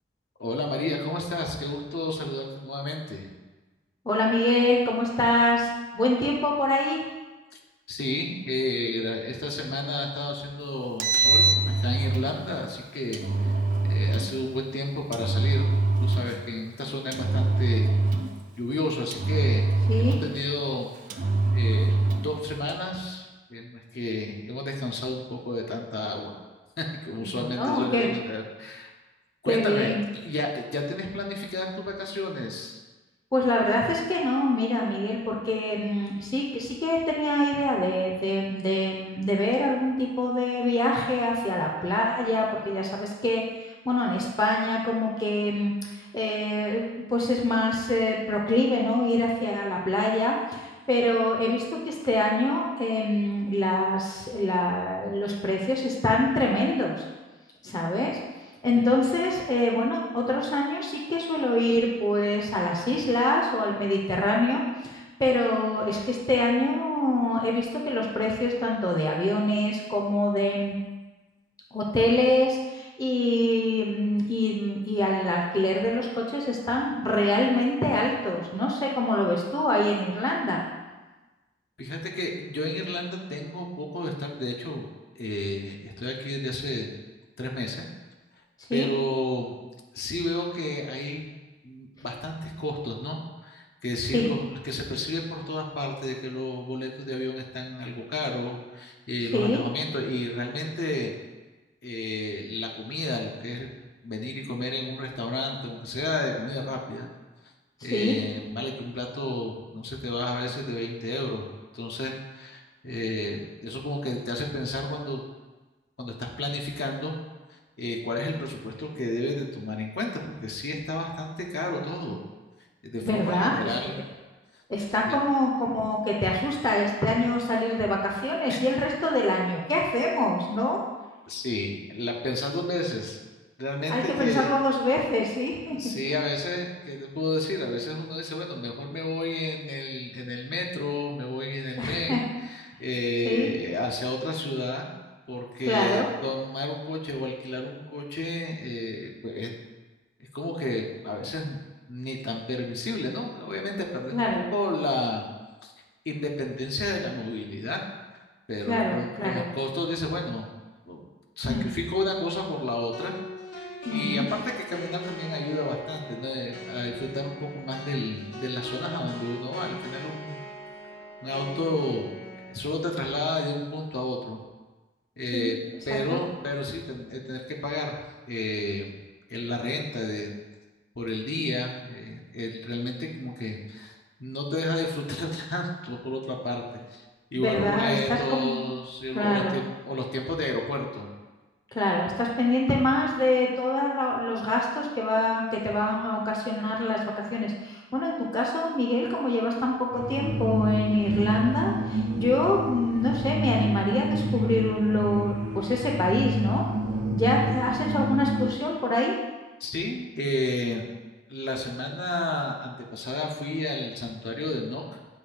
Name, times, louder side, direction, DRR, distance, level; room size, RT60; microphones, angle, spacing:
voice 1, 0.4-3.3 7.9-13.6 13.9-15.7 16.0-17.9 18.6-19.6 20.0-26.3 26.8-28.9 29.4-29.9 30.2-32.8 58.7-58.9 81.8-84.9 85.2-86.9 87.4-87.9 88.7-89.5 89.9-91.3 91.6-101.1 101.8-103.7 104.0-107.1 107.8-115.2 116.0-117.1 117.8-122.2 122.8-123.9 125.1-125.2 128.5-128.6 131.3-133.2 133.6-134.5 135.7-144.9 145.3-149.5 150.3-151.6 151.9-155.3 155.6-155.7 156.1-157.8 158.5-160.5 160.9-161.0 161.4-163.2 163.5-170.4 171.2-172.1 172.4-174.4 175.2-175.6 175.9-179.0 179.3-180.4 181.0-183.9 184.2-186.6 186.9-187.0 187.3-191.1 207.4-207.5 209.6-210.9 211.3-215.0, left 2 dB, 60° left, 1 dB, 0.7 m, -31 dB
voice 2, 4.1-7.0 19.9-20.2 27.2-28.1 29.5-30.0 33.3-57.0 57.6-58.2 58.6-70.7 71.7-80.6 88.7-88.9 94.1-94.3 99.3-99.6 107.8-108.2 123.0-124.0 124.7-130.8 133.9-135.8 141.8-142.2 143.2-143.5 145.6-146.1 154.1-154.4 158.7-159.5 161.5-161.7 163.8-164.3 175.3-175.5 176.1-176.2 187.4-188.6 189.1-189.6 191.7-197.0 197.3-206.6 207.1-209.1, left 1 dB, 20° left, -1 dB, 0.6 m, -25 dB
Engine, 10.8-12.3 13.1-14.3 15.1-16.4 17.1-18.4 19.1-20.4 21.1-22.3, right 3 dB, 45° right, 0.4 m, -23 dB
sound 1, 162.9-172.5, left 1 dB, 90° left, 1.0 m, -40 dB
sound 2, 199.9-208.5, right 1 dB, 80° right, 0.7 m, -28 dB
7.2 x 2.7 x 5.0 m, 1.2 s
head